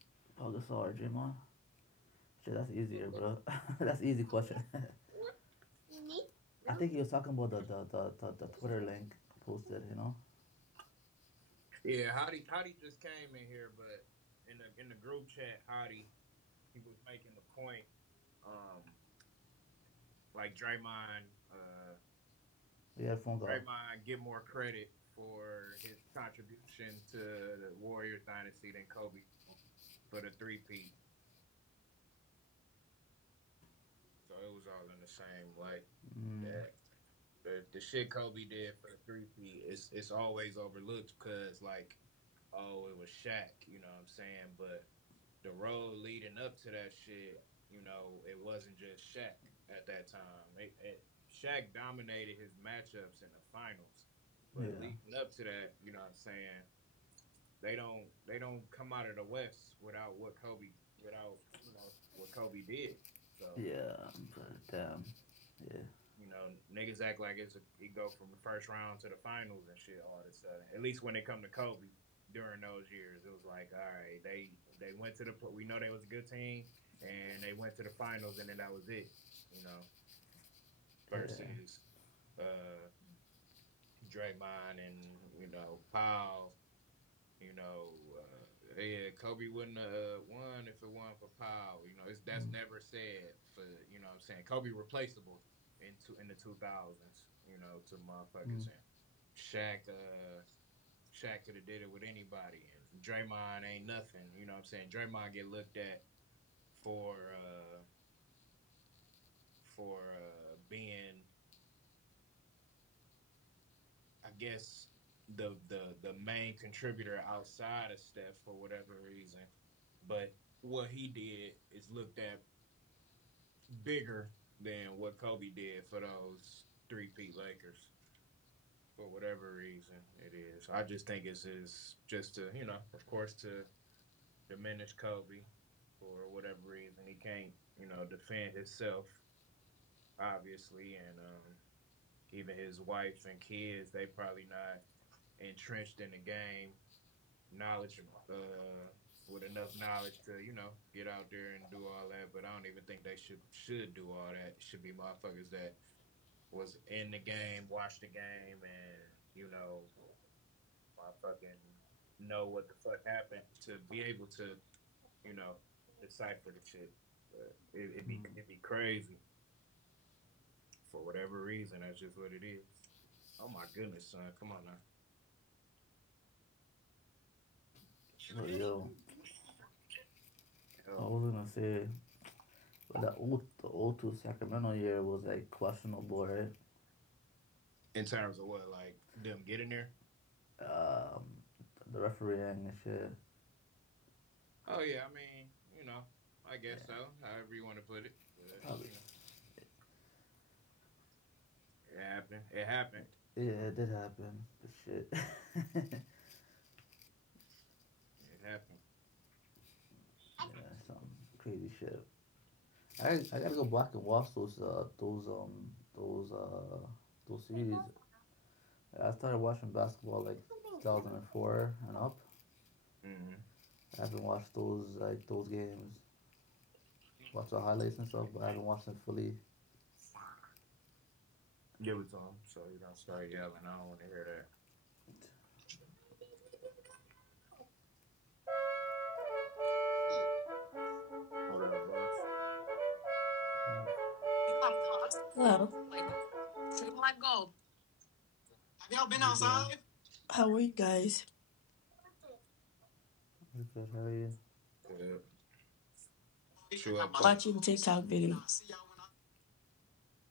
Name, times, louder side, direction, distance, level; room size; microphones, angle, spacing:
voice 1, 0.4-1.4 2.4-4.9 5.9-6.0 6.8-9.1 9.4-10.2 23.0-23.6 29.8-30.0 36.2-36.6 54.5-54.9 61.8-62.4 63.6-65.1 65.6-65.9 79.3-79.8 80.1-80.2 81.1-81.2 92.3-92.5 98.4-98.7 150.0-150.1 168.1-168.3 173.2-173.4 178.3-178.9 181.0-182.3 182.9-186.5 190.6-191.4 191.9-193.1 196.7-196.8 198.6-199.4 203.4-204.4 204.7-206.4 210.9-212.0 212.9-216.9 217.3-217.8 218.9-220.4 220.8-222.1 223.9-225.9 227.3-229.4 235.1-235.3 240.0-240.1 243.7-243.9 249.2-249.7 253.5-254.3, left 3 dB, 35° left, 0.6 m, -40 dB
voice 2, 5.9-6.2 6.6-6.9 8.8-8.9 9.7-9.8 10.7-10.8 11.7-14.0 14.5-16.1 16.7-17.8 18.4-18.9 20.3-22.0 23.4-24.9 25.2-29.6 30.1-30.9 34.3-35.8 36.4-36.7 37.4-41.8 42.5-44.8 45.4-47.4 47.7-49.4 49.7-51.0 51.3-53.9 54.5-56.6 57.6-63.0 63.4-63.6 66.2-71.9 72.3-76.7 77.0-79.1 79.5-79.8 81.1-81.8 82.4-82.9 84.0-86.5 87.4-95.4 95.8-98.8 99.4-100.4 101.1-106.0 106.8-107.8 109.6-111.2 114.2-114.9 115.3-119.5 120.0-120.3 120.6-122.4 123.7-124.3 124.6-126.6 126.9-127.9 129.0-133.7 134.5-135.5 136.0-137.5 137.8-139.2 140.2-141.5 142.3-144.8 145.4-146.7 147.5-148.9 149.3-155.7 156.5-160.1 161.0-161.7 162.2-164.6 165.2-165.6 166.0-166.9 167.3-169.2 170.9-172.6 173.4-174.8 178.2-180.0 180.8-181.1 182.9-183.0 187.9-189.9 194.7-196.0 196.4-198.1 198.4-199.0 201.9-203.0 203.5-203.7 207.5-207.6 208.2-208.8 210.2-210.6 217.5-217.9 218.1-218.2 220.5-221.1 221.9-222.1 223.0-223.4 227.0-227.3 228.4-228.6 230.1-230.5 231.8-234.5 235.7-237.1 237.5-237.6 240.0-240.3 241.5-242.1 243.6-243.9 244.5-244.6 245.0-245.7 250.1-250.2 252.0-252.4 254.8-255.2 256.7-257.4, right 4 dB, 60° right, 0.7 m, -46 dB
Brass instrument, 238.5-247.0, right 2 dB, 15° right, 0.6 m, -38 dB
voice 3, 244.6-246.2 246.7-247.5 248.9-249.8 250.3-251.2 256.7-256.8 257.1-259.1, left 7 dB, 80° left, 0.3 m, -32 dB
4.0 x 2.8 x 2.9 m
head